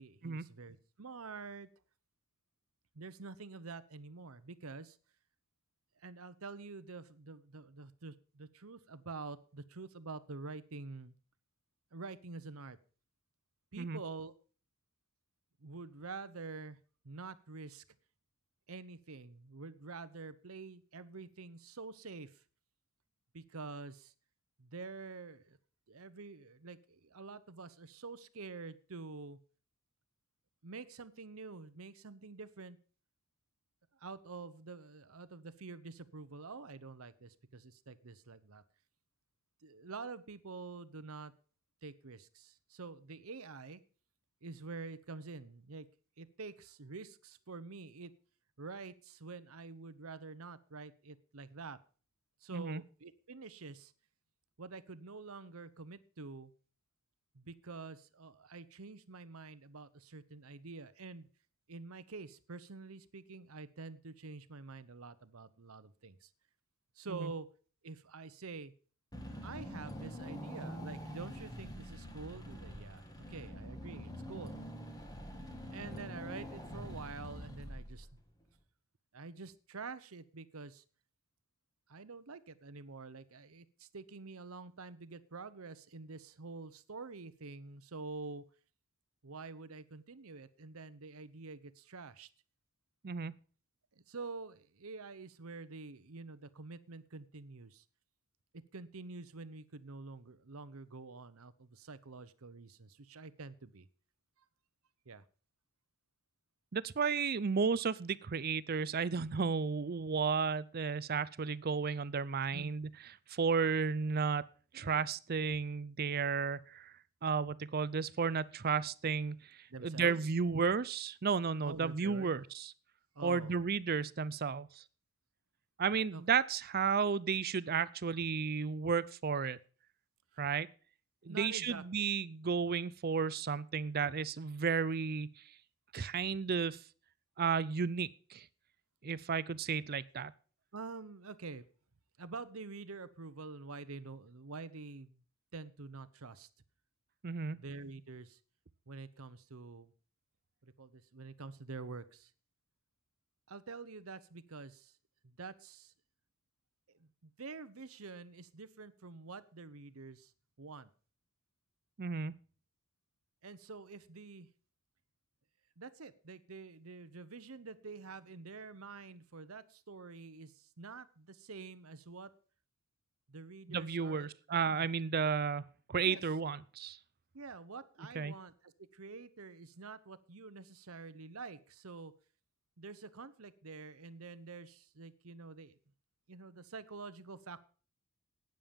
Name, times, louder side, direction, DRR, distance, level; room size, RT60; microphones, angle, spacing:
voice 1, 0.0-1.7 2.9-5.0 6.0-11.1 11.9-12.8 13.7-14.3 15.6-16.8 17.0-17.8 18.7-22.4 23.3-24.1 24.6-25.6 25.9-29.4 30.6-32.8 33.9-38.6 39.6-41.3 41.8-43.8 44.4-45.9 46.2-48.1 48.6-51.8 52.4-53.9 54.6-56.5 57.3-61.3 61.7-66.3 67.0-67.5 67.8-68.7 69.4-74.5 75.7-78.2 79.1-80.8 81.9-88.4 89.2-92.3 93.9-97.8 98.5-103.9 105.1-105.2 112.5-112.7 119.7-120.2 121.6-122.3 123.1-123.6 126.1-126.4 131.2-132.1 140.7-141.7 142.2-145.2 145.5-146.5 147.5-148.4 148.9-149.9 150.6-152.3 153.5-154.9 155.2-155.9 156.9-160.3 160.6-160.9 163.4-164.5 165.8-172.3 173.3-174.3 174.6-174.9 176.0-176.2 177.3-182.1 182.8-185.8 186.3-187.6, right 4 dB, 75° right, 15 dB, 0.9 m, -47 dB
Car / Engine, 69.1-78.3, equal, 15° left, 2.1 m, -45 dB
voice 2, 106.7-112.9 113.3-114.4 114.7-116.9 117.2-119.4 119.8-122.7 123.2-124.8 125.8-129.6 130.4-130.7 131.2-135.3 135.9-136.8 137.4-138.4 139.0-140.3 147.2-147.6 162.0-162.3 173.7-175.6 175.9-177.0 178.2-178.3, right 5 dB, 45° right, 19 dB, 0.5 m, -33 dB
12.5 x 9.2 x 5.2 m, 0.39 s
head